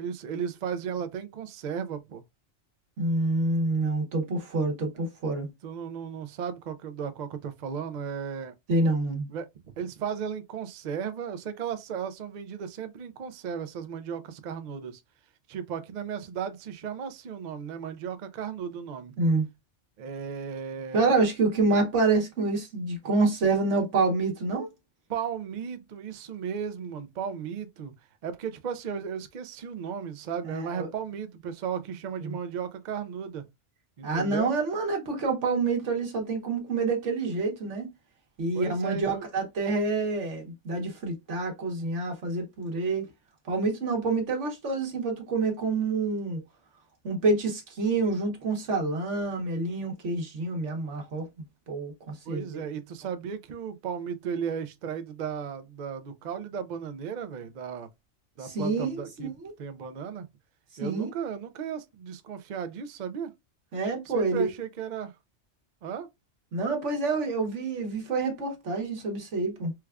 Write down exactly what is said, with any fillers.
Eles, eles fazem ela até em conserva, pô. Hum, não, tô por fora, tô por fora. Tu não, não, não sabe qual que, eu- da qual que eu tô falando? É... Sei não, não. Vé- Eles fazem ela em conserva. Eu sei que elas, elas são vendidas sempre em conserva, essas mandiocas carnudas. Tipo, aqui na minha cidade se chama assim o nome, né? Mandioca carnuda o nome. Hum. É... Cara, acho que o que mais parece com isso de conserva não é o palmito, não? Palmito, isso mesmo, mano. Palmito. É porque, tipo assim, eu, eu esqueci o nome, sabe? Mas é palmito. O pessoal aqui chama de mandioca carnuda. Ah, não, Entendeu? é, mano, é porque o palmito ali só tem como comer daquele jeito, né? E a Pois é, mandioca então. da terra é, dá de fritar, cozinhar, fazer purê. Palmito não, palmito é gostoso assim pra tu comer como um, um petisquinho junto com salame ali, um queijinho, me amarro, ó, pô, com a Pois é. cerveja. E tu sabia que o palmito ele é extraído da, da- do caule da bananeira, velho? Da, da planta Sim, da- que sim, tem a banana? Eu sim. nunca, eu nunca ia desconfiar disso, sabia? É, pô, Sempre ele. achei que era. Hã? Não, pois é, eu, eu vi, vi foi reportagem sobre isso aí, pô.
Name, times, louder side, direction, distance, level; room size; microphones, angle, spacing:
voice 1, 0.0-2.2 5.6-8.5 9.3-15.0 15.5-19.1 20.0-21.1 25.1-27.9 28.2-33.5 34.0-34.5 38.5-39.3 52.3-57.9 58.4-60.3 60.8-63.3 64.1-65.2 65.8-66.1, right 7 dB, 60° right, 0.5 m, -35 dB
voice 2, 3.0-5.5 8.7-9.3 19.2-19.5 20.9-24.7 30.5-30.9 32.2-32.3 34.0-37.9 38.4-43.1 43.4-46.4 47.0-51.3 51.7-52.6 58.4-59.5 60.8-61.1 63.7-64.5 66.5-69.7, right 3 dB, 75° right, 1.4 m, -27 dB
4.5 x 2.2 x 2.3 m
omnidirectional pair, 1.2 m